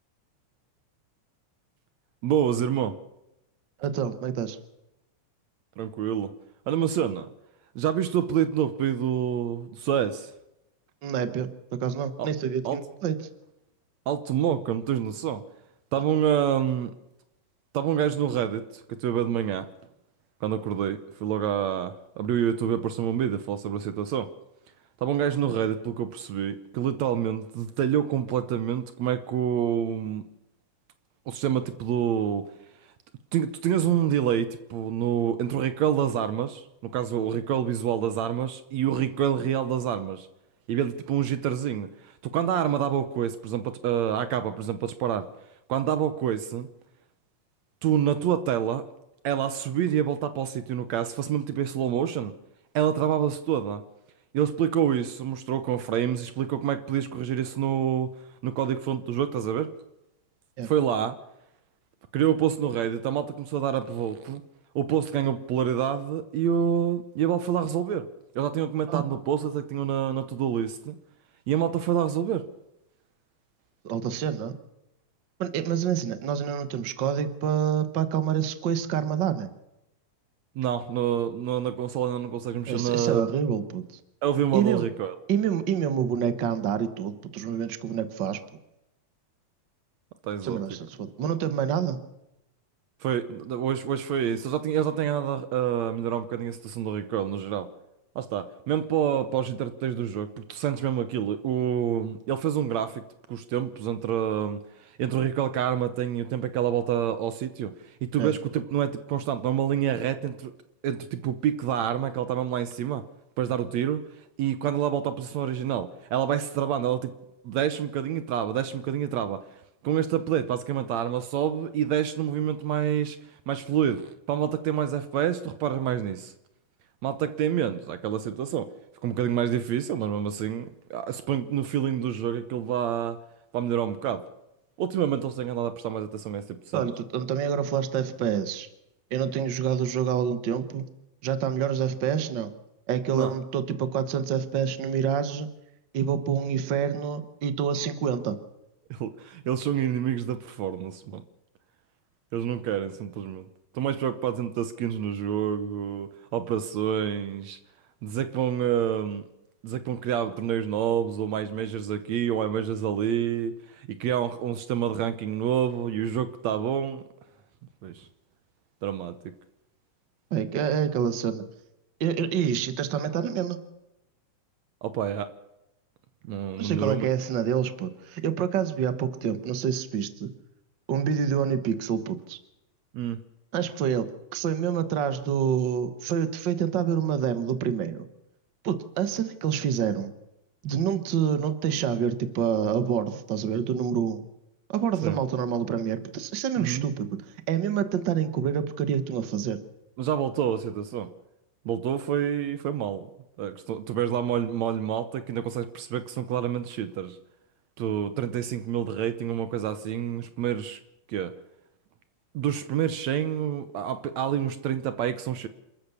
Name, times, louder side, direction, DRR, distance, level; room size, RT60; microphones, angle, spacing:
voice 1, 2.2-3.0 5.8-6.3 6.7-7.3 7.8-10.3 12.2-12.3 12.6-12.8 14.1-15.4 15.9-16.9 17.7-19.7 20.4-24.3 25.0-30.2 31.3-32.5 33.3-36.7 36.9-40.3 40.7-45.3 45.7-46.7 47.8-48.9 49.2-52.3 52.7-53.8 54.3-58.1 58.4-59.7 60.6-61.2 62.1-64.4 64.8-68.1 68.4-71.0 71.5-72.5 80.6-83.3 84.2-85.2 90.2-90.6 93.0-97.7 98.2-103.0 103.3-107.7 108.0-110.5 110.8-113.0 113.4-114.0 114.4-117.1 117.4-119.4 119.8-123.2 123.5-126.3 127.0-128.7 129.0-133.2 133.5-134.3 134.8-136.9 143.1-143.3 148.9-151.2 152.3-153.5 153.7-157.6 158.0-159.3 159.6-167.0 167.8-168.1 168.8-169.3 174.8-175.3 176.3-177.1 182.9-183.2 195.0-195.2 196.6-196.9 200.0-201.1 201.7-203.1 203.4-207.2 207.8-210.8 211.1-211.3 212.3-215.5, right 9 dB, 70° right, 11 dB, 2.0 m, -27 dB
voice 2, 3.8-4.6 11.0-11.5 11.8-13.2 60.6-60.7 68.9-69.0 73.8-74.6 75.4-79.5 82.7-83.8 84.5-84.8 85.3-88.4 90.4-92.0 108.2-108.3 136.7-138.7 139.1-140.8 141.2-142.5 142.9-145.5 145.9-148.4 170.3-171.4 172.0-173.6 176.6-180.3 180.9-182.4 183.5-184.1 184.3-188.1 188.6-190.1 190.6-194.2 194.7-197.1 197.5-199.6, right 8 dB, 50° right, 11 dB, 1.4 m, -27 dB
27.5 x 13.5 x 7.1 m, 0.90 s
omnidirectional pair, 3.6 m